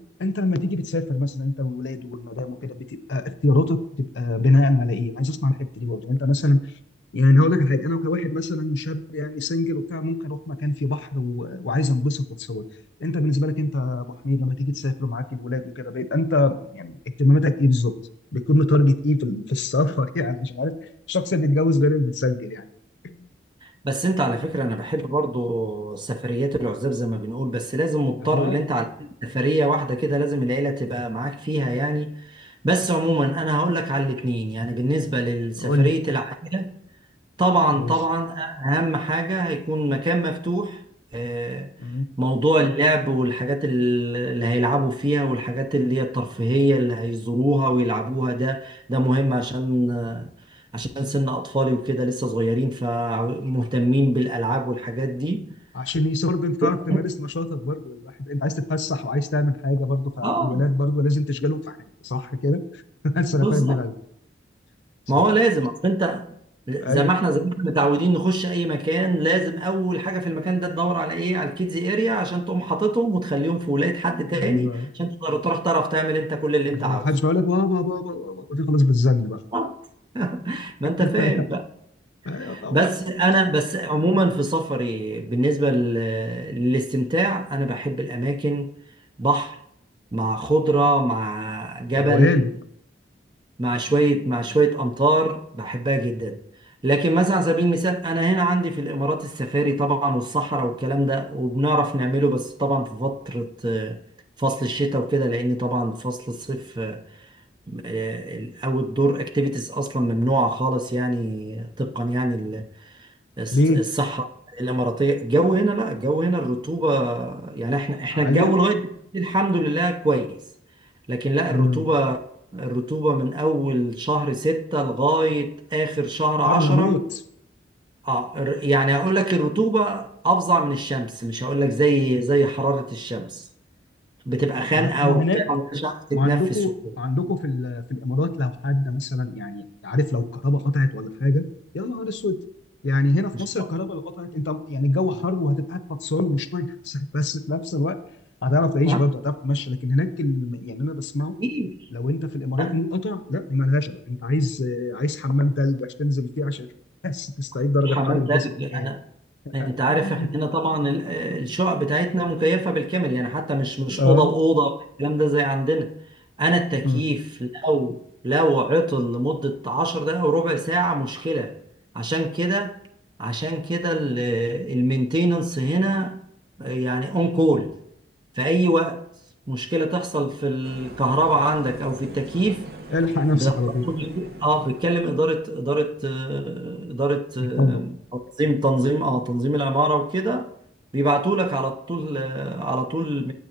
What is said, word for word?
انت لما تيجي بتسافر مثلا انت والولاد والمدام وكده، بتبقى اختياراتك بتبقى بناء على ايه؟ عايز اسمع الحته دي برضه. انت مثلا يعني هقول لك على حاجه، انا كواحد مثلا شاب يعني سنجل وبتاع، ممكن اروح مكان فيه بحر و... وعايز انبسط واتصور. انت بالنسبه لك انت يا ابو حميد لما تيجي تسافر ومعاك الولاد وكده، بيبقى انت يعني اهتماماتك ايه بالظبط؟ بيكون متارجت ايه في ال- في السفر يعني مش عارف، الشخص اللي بيتجوز غير اللي بيتسجل يعني. بس انت على فكرة انا بحب برضو سفريات العزاب زي ما بنقول، بس لازم مضطر ان انت على سفرية واحدة كده لازم العيلة تبقى معاك فيها يعني. بس عموما انا هقول لك على الاتنين. يعني بالنسبة قول لي. لسفرية العائلة، طبعا ماشي. طبعا اهم حاجة هيكون مكان مفتوح. آه، مم. موضوع اللعب والحاجات ال- اللي هيلعبوا فيها والحاجات اللي هي الترفيهية اللي هيزوروها ويلعبوها، ده ده مهم عشان آه، عشان سن اطفالي وكده لسه صغيرين فمهتمين بالالعاب والحاجات دي. عشان يسافر برضه انت تعرف تمارس نشاطك برضه، الواحد انت عايز تتفسح وعايز تعمل حاجه برضه، اه، فالولاد برضه لازم تشغلهم في حاجه، صح كده؟ بس انا فاهم بالظبط. دماغك. ما هو صح. لازم، اصل انت زي ما ايوه. احنا زي ما احنا متعودين نخش اي مكان لازم اول حاجه في المكان ده تدور على ايه، على الكيدز اريا عشان تقوم حاططهم وتخليهم في ولايه حد تاني ايوه. عشان تقدر تروح تعرف تعمل انت كل اللي انت ما حدش عاوزه. بيقول لك بابا بابا بابا، دي خلاص بتزن بقى. ما انت فاهم بقى. ايوه طبعا. بس انا بس عموما في سفري بالنسبه لل- للاستمتاع انا بحب الاماكن بحر مع خضره مع جبل روقان. مع شوية مع شوية أمطار بحبها جدا. لكن مثلا على سبيل المثال أنا هنا عندي في الإمارات السفاري طبعا والصحراء والكلام ده وبنعرف نعمله، بس طبعا في فترة آه، فصل الشتاء وكده، لأن طبعا فصل الصيف أو الدور أكتيفيتيز أصلا ممنوعة خالص يعني طبقا يعني ال- الص- ليه؟ الصحة الإماراتية. الجو هنا لا، الجو هنا الرطوبة يعني احنا احنا الجو عاليه. لغاية الحمد لله كويس، لكن لا امم. الرطوبة الرطوبة من أول شهر ستة لغاية آخر شهر حر عشرة. موت. اه الر- يعني هقول لك الرطوبة أفظع من الشمس، مش هقول لك زي زي حرارة الشمس، بتبقى ما خانقة ما وبتاع هناك. ومش عارف ما تتنفس عندكم وكده. عندكم في ال- في الامارات لو حد مثلا يعني عارف، لو الكهرباء قطعت ولا حاجه، يا نهار اسود. يعني هنا في مش مصر الكهرباء اللي قطعت، انت يعني الجو حر وهتبقى قاعد فطسان ومش طايق نفسك، بس في نفس الوقت هتعرف تعيش برضه، هتعرف تمشي. لكن هناك ال- يعني انا بسمعه، كتير. لو انت في الامارات نور قطع، لا ما لهاش، انت عايز عايز حمام تلج عشان تنزل فيه عشان بس تستعيد درجه حراره حمام تلج تتبسط بالحياه. انا، انت عارف احنا هنا طبعا ال- الشقق بتاعتنا مكيفه بالكامل، يعني حتى مش مش اوضه اه. واوضه الكلام ده زي عندنا. انا اه. التكييف لو لو عطل لمده عشر دقائق او ربع ساعه مشكله. عشان كده عشان كده المينتيننس هنا يعني اون كول في اي وقت مشكله تحصل في الكهرباء عندك او في التكييف. الحق نفسك على طول. بتاخد- اه بتتكلم اداره اداره آه، اداره آه، محافظ. تنظيم تنظيم اه تنظيم العماره وكده، بيبعتوا لك على طول آه، على طول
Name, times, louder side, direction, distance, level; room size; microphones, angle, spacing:
voice 1, 0.2-6.6 7.1-12.6 13.0-17.9 18.3-20.7 21.1-22.6 23.0-23.1 28.2-28.6 35.6-35.9 37.8-37.9 41.8-42.1 55.7-61.8 62.0-62.6 63.0-63.9 65.1-65.2 66.8-67.1 74.3-74.9 76.8-79.4 81.0-81.3 82.3-82.8 83.3-83.5 91.9-92.5 113.5-113.8 118.1-118.5 121.5-121.9 126.4-127.0 134.7-135.5 136.1-141.4 141.7-142.4 142.8-148.0 148.4-151.3 151.9-156.7 157.0-158.9 159.5-160.3 163.9-164.3 166.8-167.0 182.9-183.8 187.4-187.8, left 2 dB, 90° left, 0.6 m, -23 dB
voice 2, 23.6-36.7 37.4-40.8 41.1-41.7 42.2-50.3 50.7-55.5 56.6-57.0 60.2-60.6 63.4-63.8 65.1-66.3 66.7-77.1 79.5-79.7 80.1-81.6 82.3-88.7 89.2-89.6 90.1-92.5 93.6-96.4 96.8-104.0 104.4-107.0 107.7-112.6 113.4-114.3 114.5-118.8 119.1-120.4 121.1-122.2 122.5-126.9 128.0-133.4 134.3-136.4 148.8-149.0 151.4-151.7 152.6-152.7 157.8-159.0 159.5-164.7 165.0-165.9 166.4-168.0 168.2-171.6 171.9-172.7 173.2-176.2 176.6-177.7 178.4-179.0 179.5-182.6 183.3-183.5 183.8-188.0 188.4-190.5 190.9-193.3, right 1 dB, 25° right, 0.6 m, -23 dB
sound 1, 180.6-185.4, right 2 dB, 60° right, 0.8 m, -41 dB
9.1 x 8.1 x 2.9 m
head